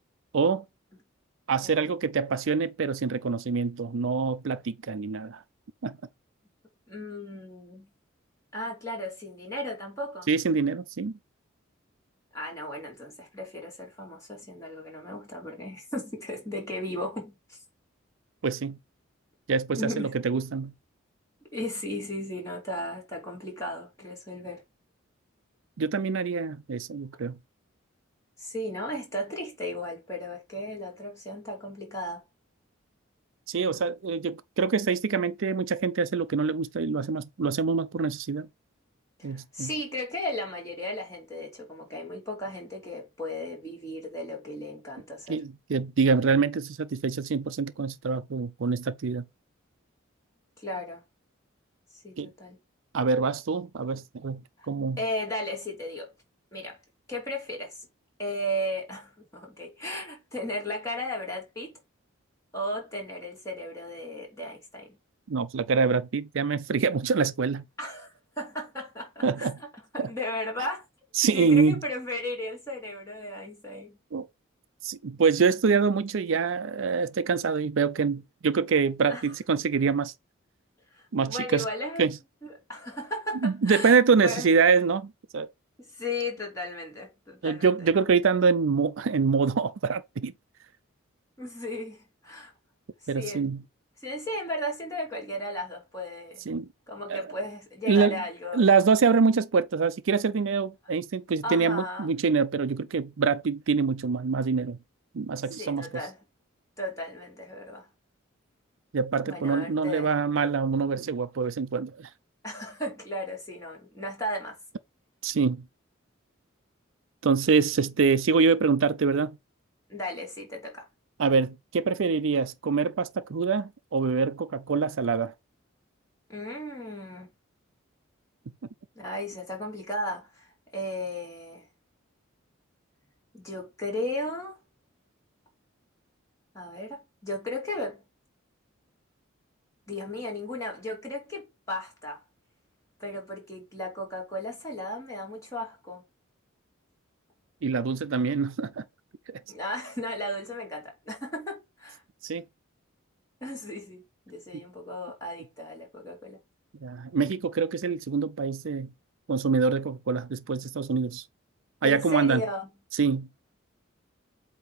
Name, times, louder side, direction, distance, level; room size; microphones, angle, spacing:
voice 1, 0.3-0.6 1.5-5.4 5.8-6.0 10.3-11.2 18.4-18.8 19.5-20.7 25.8-27.4 33.5-38.5 39.2-39.7 45.3-49.2 52.2-52.3 52.9-55.0 65.3-67.7 69.2-69.6 70.0-70.1 71.2-71.8 74.1-74.3 74.8-80.1 81.1-81.7 82.0-82.2 83.4-85.5 87.4-90.3 93.1-93.6 96.5-96.7 97.1-97.4 97.9-98.2 98.5-104.8 105.1-105.9 108.9-112.1 115.2-115.7 117.2-119.4 121.2-125.3 147.6-148.8 152.2-152.4 156.8-158.9 159.3-161.2 161.8-162.4 162.9-163.3, right 5 dB, 70° right, 0.5 m, -25 dB
voice 2, 6.9-7.9 8.5-10.3 12.3-17.6 19.7-20.2 21.5-24.6 28.4-32.2 39.2-45.4 50.6-51.0 51.9-52.6 54.6-54.7 55.0-56.1 56.5-56.8 57.1-57.9 58.2-61.8 62.5-65.0 67.8-69.5 69.9-70.8 71.3-74.0 79.0-79.2 80.9-82.0 82.4-84.5 85.8-87.9 91.4-92.5 93.1-93.5 94.0-96.4 96.9-98.6 101.4-102.1 105.6-106.2 106.8-107.9 109.2-110.1 112.4-114.6 119.9-120.9 126.3-127.3 129.0-130.5 130.7-131.7 133.3-134.6 136.5-138.0 139.9-142.2 143.0-146.0 149.5-152.0 153.4-156.4 161.8-162.7, left 1 dB, 15° left, 2.7 m, -35 dB
8.1 x 2.9 x 4.8 m
head